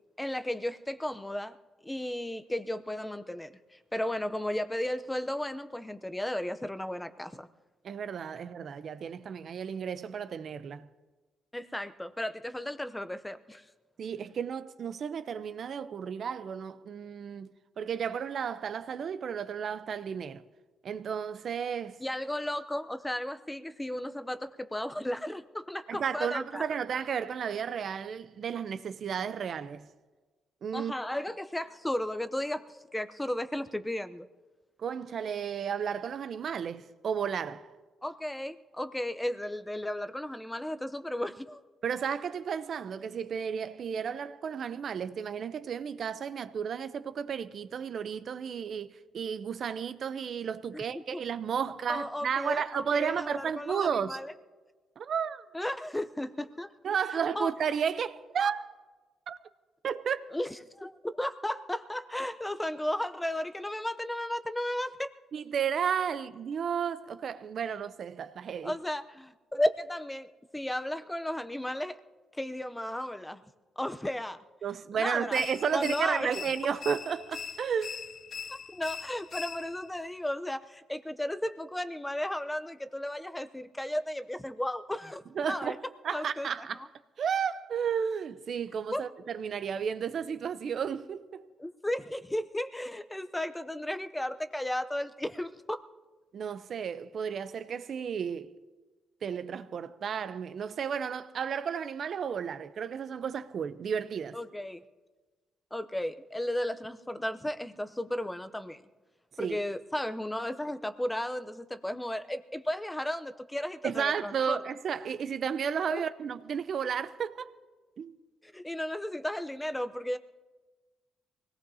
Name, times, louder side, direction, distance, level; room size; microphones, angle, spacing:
voice 1, 0.2-1.6 1.8-7.5 11.5-13.6 22.0-26.6 30.7-34.3 38.0-41.6 50.7-51.2 51.9-54.3 55.5-56.7 57.3-57.5 60.3-65.1 68.6-72.0 72.3-73.4 73.8-74.4 75.0-75.4 75.7-76.3 78.5-85.8 86.1-86.5 86.7-86.9 88.9-89.0 91.6-95.8 104.3-104.8 105.7-108.8 109.4-114.6 115.9-116.0 118.4-120.2, left 1 dB, 10° left, 0.6 m, -34 dB
voice 2, 7.8-10.9 14.0-20.4 20.8-22.0 25.9-29.9 30.6-30.9 34.8-37.7 41.8-54.2 55.0-55.5 56.8-58.7 59.3-59.4 59.8-60.3 65.3-68.8 74.6-78.0 85.4-86.8 87.2-91.5 96.3-98.5 99.2-104.4 109.4-109.6 113.8-117.5 118.0-118.2, right 7 dB, 55° right, 0.6 m, -33 dB
sound 1, 75.3-79.9, left 7 dB, 50° left, 0.4 m, -41 dB
24.0 x 18.0 x 2.8 m
cardioid pair, 90°, 0 cm